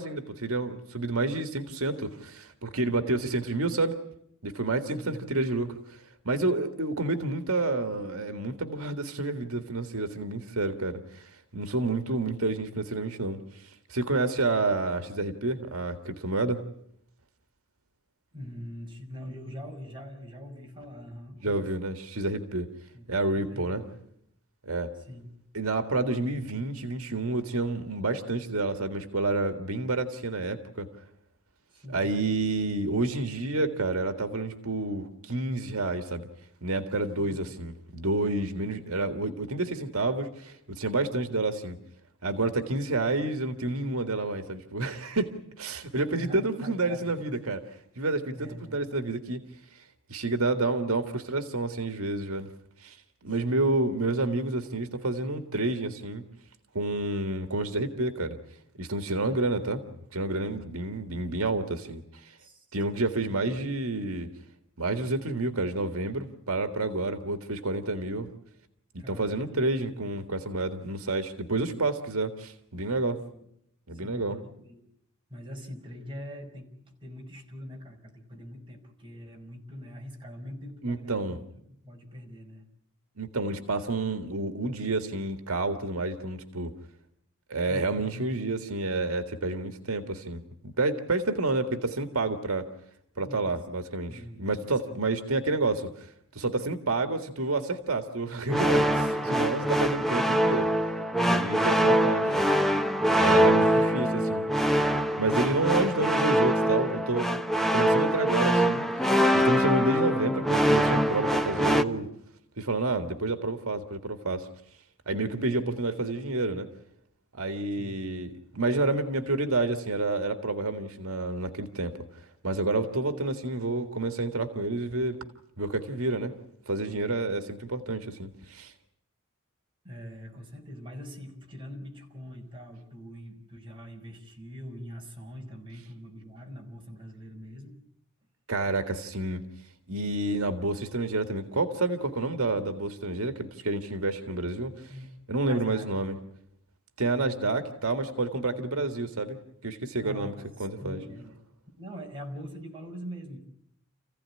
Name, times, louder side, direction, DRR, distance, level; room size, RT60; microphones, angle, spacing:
voice 1, 0.0-4.0 4.4-16.6 21.4-22.7 23.1-23.8 24.6-24.9 25.5-30.9 31.9-36.3 36.6-41.8 42.2-49.4 49.7-49.8 50.1-52.5 52.8-53.0 53.2-56.2 56.7-58.4 58.8-59.8 60.1-62.4 62.7-64.3 64.8-68.3 69.1-73.2 73.9-74.4 80.8-81.4 83.2-86.7 87.5-92.7 93.2-100.7 101.3-102.3 103.2-104.4 105.2-107.3 107.7-108.8 109.3-112.1 112.6-114.5 115.1-116.7 117.4-122.0 122.4-125.2 125.6-126.3 126.7-128.7 138.5-139.4 139.9-144.9 145.3-146.2 147.0-150.3 150.6-151.0, right 2 dB, 80° right, 7 dB, 1.9 m, -29 dB
voice 2, 18.3-21.7 22.9-23.1 23.3-23.9 25.1-25.3 31.7-32.1 46.1-47.1 48.3-48.8 53.4-53.7 59.2-59.4 62.4-62.7 69.0-70.1 73.3-73.4 73.9-74.8 75.3-81.3 81.8-82.7 87.7-88.2 93.2-93.5 94.1-95.0 101.2-102.1 103.3-104.0 117.8-118.0 128.1-128.2 129.8-137.8 144.9-145.1 145.4-145.9 150.0-151.4 151.8-153.4, equal, 25° right, 1 dB, 5.4 m, -43 dB
sound 1, 98.5-111.8, equal, ahead, 1.1 m, -24 dB
29.5 x 16.0 x 9.8 m, 0.74 s
head